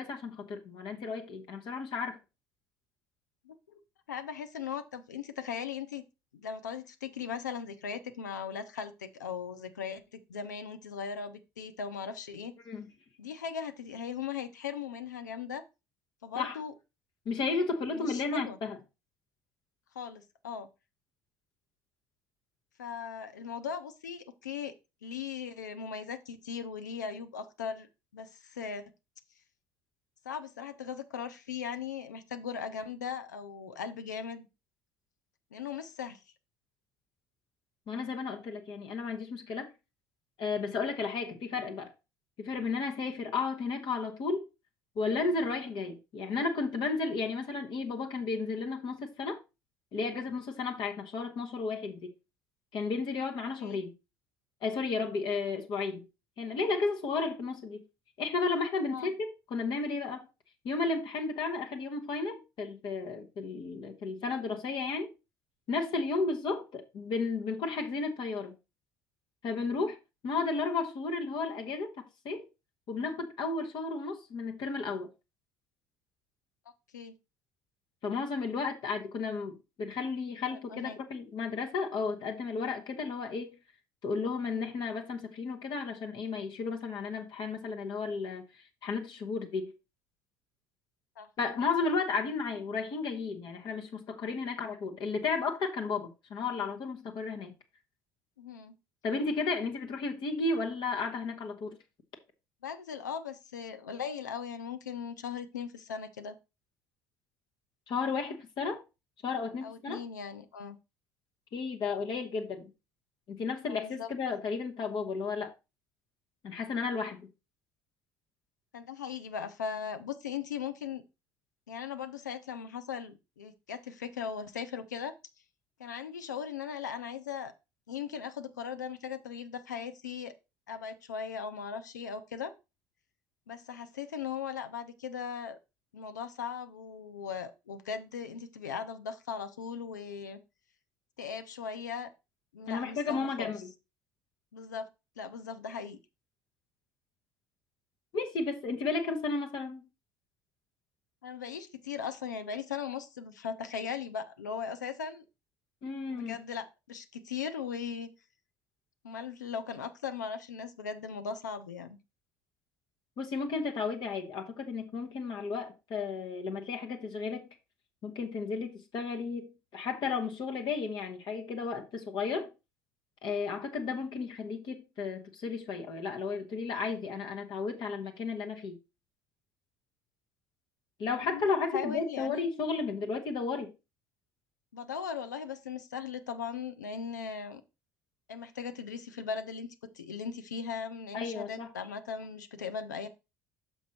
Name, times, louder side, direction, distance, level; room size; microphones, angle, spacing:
voice 1, 0.0-2.2 12.7-12.9 16.4-16.6 17.3-18.8 37.9-39.7 40.4-41.9 42.4-44.4 45.0-49.4 49.9-52.0 52.7-53.9 54.6-56.1 56.4-57.8 58.2-60.2 60.6-65.1 65.7-68.5 69.4-70.0 70.2-72.5 72.9-75.1 78.0-83.6 84.0-88.4 88.8-89.7 91.4-97.5 99.0-101.8 107.9-108.8 109.2-110.0 111.5-112.7 113.3-115.5 116.4-117.3 142.7-143.6 148.1-149.9 155.8-156.4 163.2-167.5 168.0-172.5 173.2-178.8 181.0-183.7 191.1-191.7, left 4 dB, 55° left, 1.1 m, -33 dB
voice 2, 4.1-6.0 6.3-12.5 13.2-15.6 16.2-16.7 17.9-18.6 19.9-20.7 22.8-24.7 25.0-28.8 30.2-34.5 35.5-36.2 53.6-53.8 58.9-59.1 76.9-77.2 80.4-81.0 91.2-91.3 98.4-98.8 102.6-106.4 109.6-110.8 113.7-114.1 118.7-121.0 121.7-125.1 125.8-127.5 127.9-130.3 130.7-132.5 133.5-135.6 135.9-140.4 141.2-142.1 142.5-143.5 144.5-144.9 145.2-146.0 151.2-155.2 156.1-158.1 159.0-162.0 181.2-182.4 184.7-187.6 188.3-193.1, left 7 dB, 85° left, 0.6 m, -38 dB
6.3 x 5.3 x 4.2 m
hypercardioid pair, 60°, 9 cm